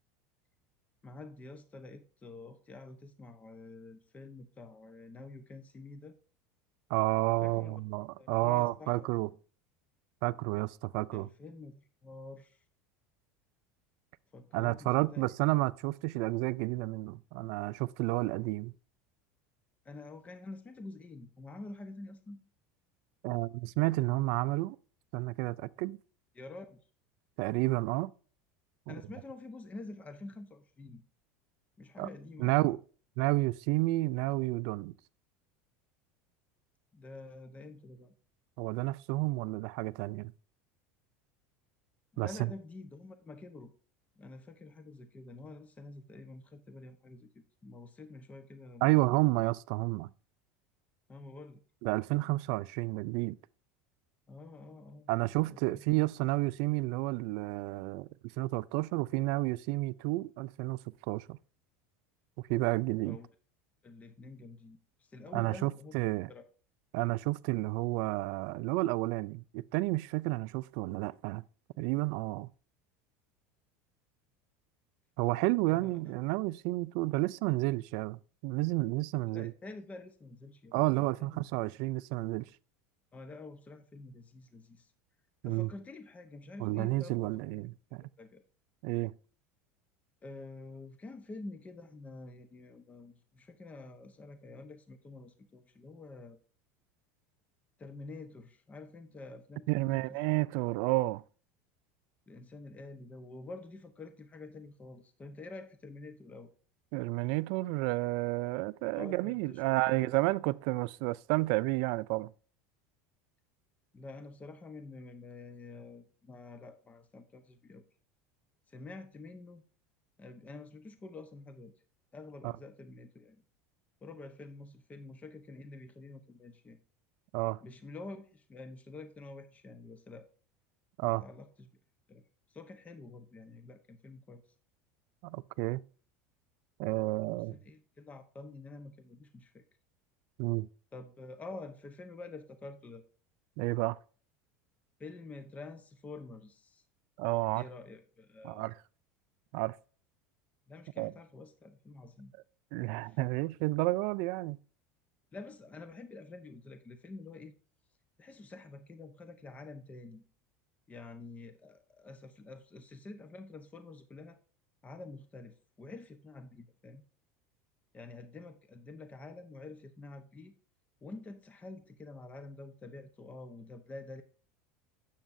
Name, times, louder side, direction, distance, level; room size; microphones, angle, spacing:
voice 1, 1.0-6.2 7.4-7.7 8.2-9.1 11.1-12.6 14.3-15.3 19.8-22.4 26.3-26.8 28.9-31.0 31.8-32.8 36.9-38.1 42.1-43.7 44.2-49.0 49.3-49.4 51.1-51.6 54.3-55.1 55.4-55.8 63.0-63.3 63.8-66.0 66.3-66.4 75.6-76.1 79.3-81.5 83.1-84.9 85.4-87.6 88.2-88.4 90.2-96.4 97.8-100.2 102.3-106.5 108.9-110.1 113.9-117.8 118.7-119.6 120.2-121.7 122.1-123.4 124.0-126.8 127.6-130.3 131.0-131.7 132.1-132.2 132.5-134.4 137.5-139.6 140.9-143.0 145.0-146.8 147.5-148.7 150.7-152.3 153.0-153.2 155.3-157.5 158.2-160.2 160.9-164.4 164.8-167.0 167.9-170.5 171.0-174.2, left 3 dB, 20° left, 0.8 m, -48 dB
voice 2, 6.9-9.3 10.2-11.3 14.5-18.7 23.2-24.8 25.1-26.0 27.4-28.1 28.9-29.0 32.0-32.1 32.4-32.8 33.2-34.9 38.6-40.3 42.2-42.5 48.8-50.1 51.8-53.4 55.1-58.1 58.4-60.8 61.1-61.4 62.5-63.2 65.3-66.3 66.9-71.4 71.8-72.5 75.2-79.5 80.7-82.5 85.4-85.7 86.6-88.1 88.8-89.1 99.7-101.2 106.9-112.3 127.3-127.6 131.0-131.2 135.2-135.8 136.8-137.6 140.4-140.7 143.6-144.0 147.2-147.7 148.4-148.7 149.5-149.8 151.0-151.1 152.7-154.6, right 21 dB, 65° right, 0.3 m, -31 dB
9.0 x 7.1 x 2.6 m
supercardioid pair, 115°, 7 cm